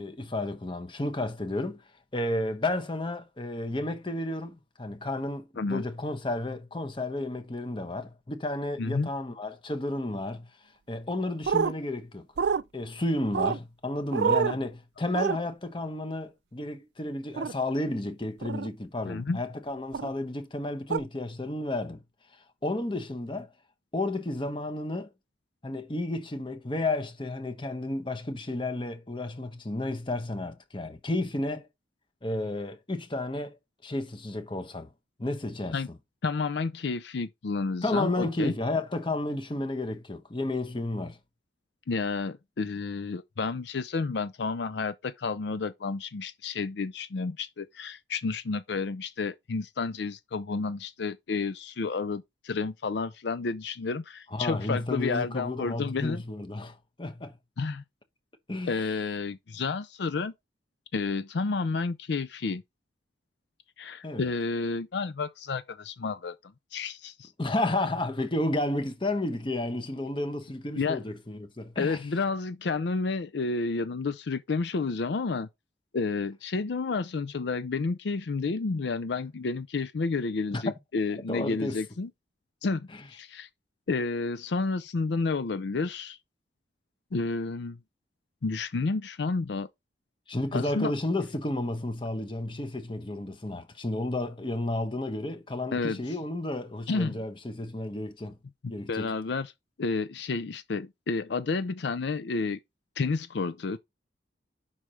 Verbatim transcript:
ifade kullandım. Şunu kastediyorum. Ee, ben sana e, yemek de veriyorum. Hani karnın Hı hı. doyacak konserve konserve yemeklerin de var. Bir tane Hı hı. yatağın var, çadırın var. E, onları düşünmene gerek yok. E, suyun var. Anladın mı? Yani hani temel hayatta kalmanı gerektirebilecek, ha, sağlayabilecek, gerektirebilecek değil Hı pardon. hı. Hayatta kalmanı sağlayabilecek temel bütün ihtiyaçlarını verdim. Onun dışında oradaki zamanını hani iyi geçirmek veya işte hani kendin başka bir şeylerle uğraşmak için ne istersen artık yani keyfine e, üç tane şey seçecek olsan ne Ha, seçersin? tamamen keyfi kullanacağım. Tamamen Okey. keyfi. Hayatta kalmayı düşünmene gerek yok. Yemeğin suyun var. Ya e, ben bir şey söyleyeyim mi? Ben tamamen hayatta kalmaya odaklanmışım işte şey diye düşünüyorum işte şunu şuna koyarım işte Hindistan cevizi kabuğundan işte e, suyu arıtırım falan filan diye düşünüyorum. Ha, Çok Hindistan farklı bir cevizi yerden kabuğu da vurdun beni. mantıklıymış bu arada. E, güzel soru. E, tamamen keyfi. E, Evet. Galiba kız arkadaşımı alırdım. Peki o gelmek ister miydi ki yani? Şimdi onun da yanında sürüklemiş mi Ya olacaksın yoksa? evet birazcık kendimi e, yanımda sürüklemiş olacağım ama e, şey durum var sonuç olarak benim keyfim değil mi? Yani ben benim keyfime göre gelecek e, ne Doğru diyorsun. geleceksin? E, sonrasında ne olabilir? E, Düşüneyim şu anda. Şimdi kız Aslında arkadaşının da sıkılmamasını sağlayacağın bir şey seçmek zorundasın artık. Şimdi onu da yanına aldığına göre kalan iki şeyi evet. onun da hoşlanacağı bir şey seçmen gerekecek. Gerekecek. Beraber e, şey işte e, adaya bir tane e, tenis kortu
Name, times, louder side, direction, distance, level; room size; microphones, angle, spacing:
voice 1, 0.0-1.8 2.1-10.5 10.9-12.3 12.7-22.0 22.3-23.5 23.9-25.1 25.6-31.7 32.2-34.9 35.2-36.0 37.8-41.2 54.3-57.4 58.5-58.7 64.0-64.3 67.4-72.0 80.5-80.7 81.3-81.8 82.9-83.0 90.3-98.4 98.7-99.1, left 2 dB, 25° left, 0.9 m, -32 dB
voice 2, 8.8-9.1 19.0-19.4 35.7-35.9 36.2-38.5 41.9-56.2 57.6-57.8 58.7-60.3 60.9-62.6 63.8-67.3 70.7-71.0 71.8-75.5 75.9-82.1 82.6-83.5 83.9-86.2 87.1-87.8 88.4-89.7 90.5-90.9 95.7-96.0 96.9-97.2 98.6-99.5 99.8-102.6 103.0-103.8, left 4 dB, 70° left, 0.5 m, -30 dB
sound 1, 11.4-11.7 12.4-12.6 13.3-13.6 14.1-14.6 15.1-15.4 17.4-17.5 18.4-18.7 19.9-20.1 20.9-21.0, right 6 dB, 65° right, 0.4 m, -26 dB
5.7 x 4.6 x 5.0 m
head